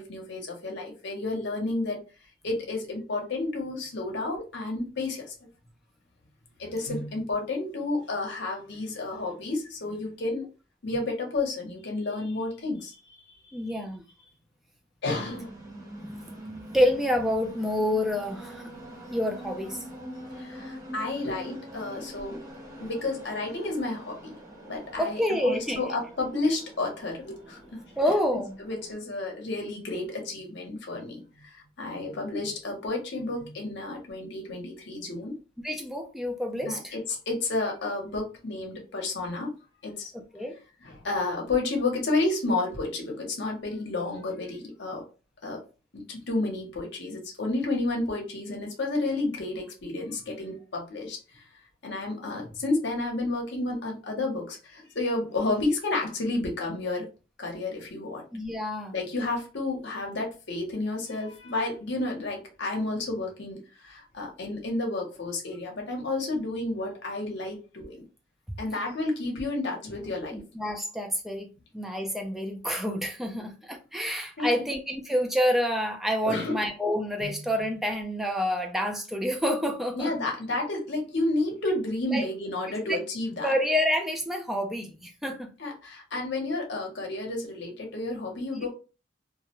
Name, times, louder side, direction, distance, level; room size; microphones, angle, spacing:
voice 1, 0.0-2.0 2.4-5.3 6.6-10.5 10.8-13.0 15.0-15.5 20.4-22.4 22.8-24.3 24.7-27.8 28.6-35.4 36.6-39.5 39.8-40.1 40.8-45.0 45.4-45.6 45.9-51.4 51.8-57.1 57.4-58.2 58.9-68.0 68.6-70.4 74.4-74.6 76.2-76.6 77.2-77.3 80.0-83.5 85.6-88.7, left 2 dB, 60° left, 0.8 m, -31 dB
voice 2, 13.5-14.0 16.0-16.1 16.4-18.7 19.1-19.8 25.0-25.8 28.0-28.6 35.6-37.0 40.1-40.6 58.3-58.9 70.3-71.5 71.7-80.1 82.1-82.3 82.8-83.0 83.4-85.5 88.5-88.7, equal, ahead, 0.3 m, -28 dB
sound 1, 15.1-28.9, equal, 15° right, 1.1 m, -44 dB
2.3 x 2.1 x 2.9 m
head